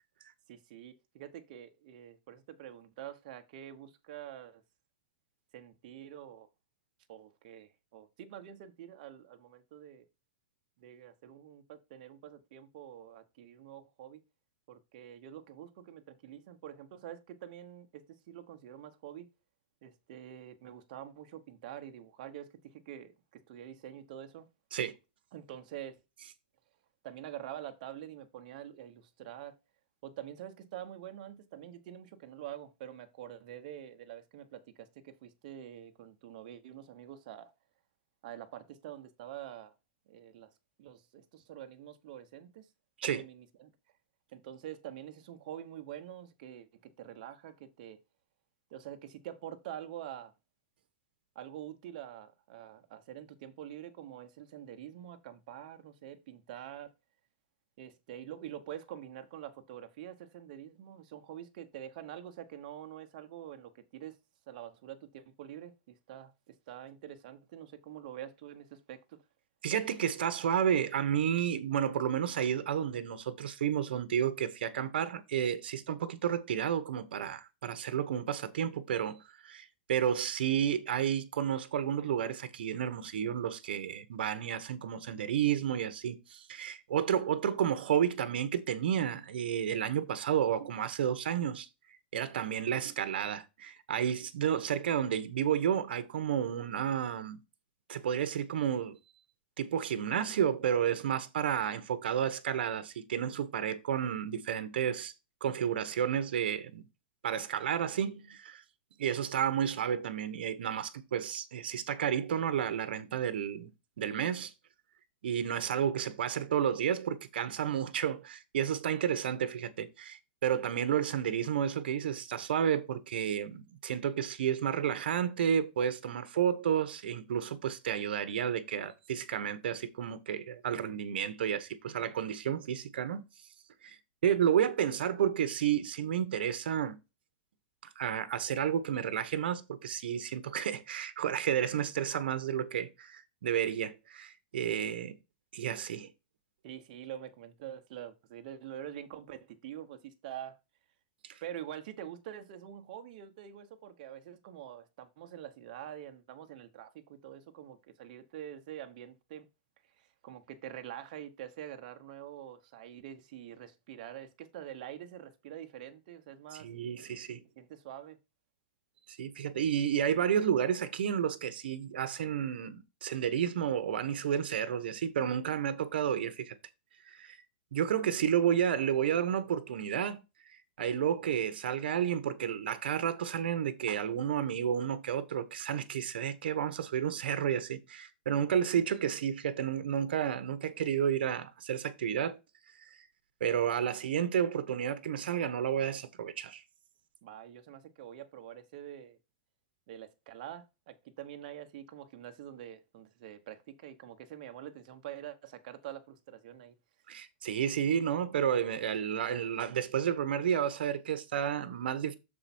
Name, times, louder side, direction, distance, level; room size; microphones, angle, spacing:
voice 1, 0.5-4.6 5.5-6.5 7.1-10.1 10.8-14.2 14.7-19.3 19.8-24.5 25.3-26.0 27.0-29.6 30.0-37.5 38.2-39.7 40.1-40.5 40.8-42.7 43.0-43.7 44.3-48.0 48.7-50.3 51.3-56.9 57.8-64.2 64.5-69.2 146.6-150.6 151.4-159.5 160.0-166.7 167.6-168.2 197.2-199.2 199.9-206.7, right 11 dB, 50° right, 1.1 m, -46 dB
voice 2, 69.6-91.7 92.1-97.4 97.9-99.0 99.6-105.1 105.4-106.8 107.2-108.6 109.0-113.7 114.0-114.5 115.2-133.2 133.8-134.0 134.2-137.0 138.0-145.2 145.5-146.1 166.6-167.4 169.1-176.5 177.1-177.4 177.7-180.2 180.8-192.4 193.4-196.6 207.1-212.2, right 9 dB, 80° right, 1.0 m, -31 dB
7.1 x 4.9 x 4.3 m
supercardioid pair, 160°, 5 cm